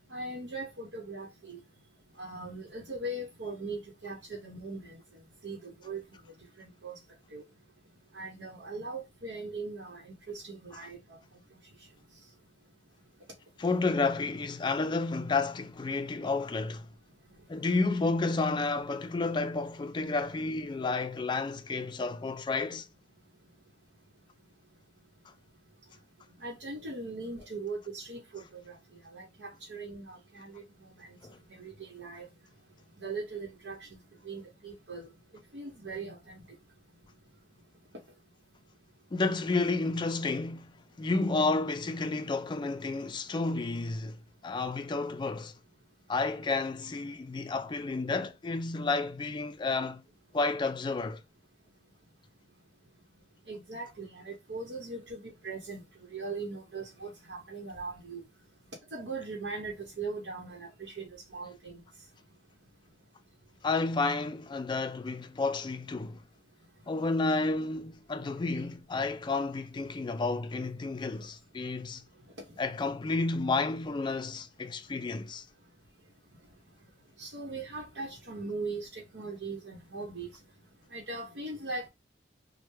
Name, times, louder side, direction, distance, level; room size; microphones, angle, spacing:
voice 1, 0.1-1.6 2.2-5.0 5.4-6.0 6.8-7.0 7.3-7.4 8.1-11.2 26.4-28.8 29.0-30.6 31.0-31.2 31.6-32.3 33.0-34.0 34.2-35.1 35.5-36.4 53.5-55.8 56.1-58.2 58.9-61.8 72.5-72.6 77.2-80.3 80.9-81.9, right 3 dB, 85° right, 0.9 m, -40 dB
voice 2, 13.6-16.9 17.5-22.9 31.2-31.4 39.1-44.2 44.4-45.5 46.1-50.0 50.3-51.2 63.6-66.2 66.9-72.0 72.6-75.4, left 3 dB, 25° left, 0.3 m, -31 dB
3.1 x 2.1 x 3.2 m
head